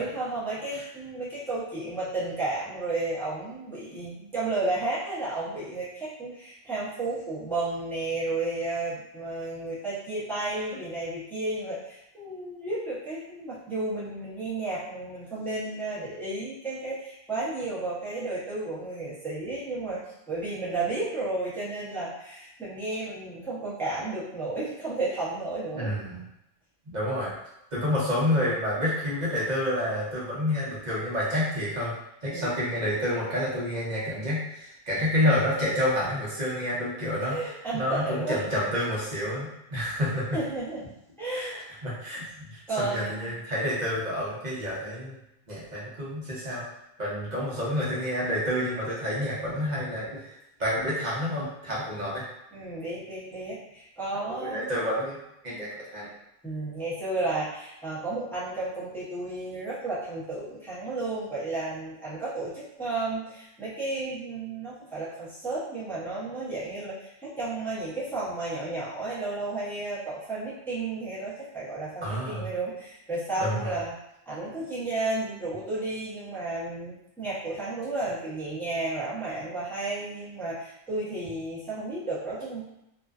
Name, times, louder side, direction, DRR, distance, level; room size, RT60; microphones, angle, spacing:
voice 1, 0.0-20.0 20.3-25.9 32.3-32.5 37.3-38.4 40.3-40.8 41.2-41.6 42.7-43.4 52.5-54.7 56.4-74.0 74.3-82.6, right 2 dB, ahead, -10 dB, 0.7 m, -32 dB
voice 2, 25.7-26.2 26.9-27.3 27.7-31.9 32.2-40.3 41.3-41.5 41.8-45.2 45.5-46.7 47.0-50.3 50.6-52.2 54.2-56.1 72.0-72.5 73.4-73.7, left 1 dB, 50° right, -7 dB, 0.8 m, -29 dB
2.5 x 2.2 x 2.3 m, 0.84 s
omnidirectional pair, 1.0 m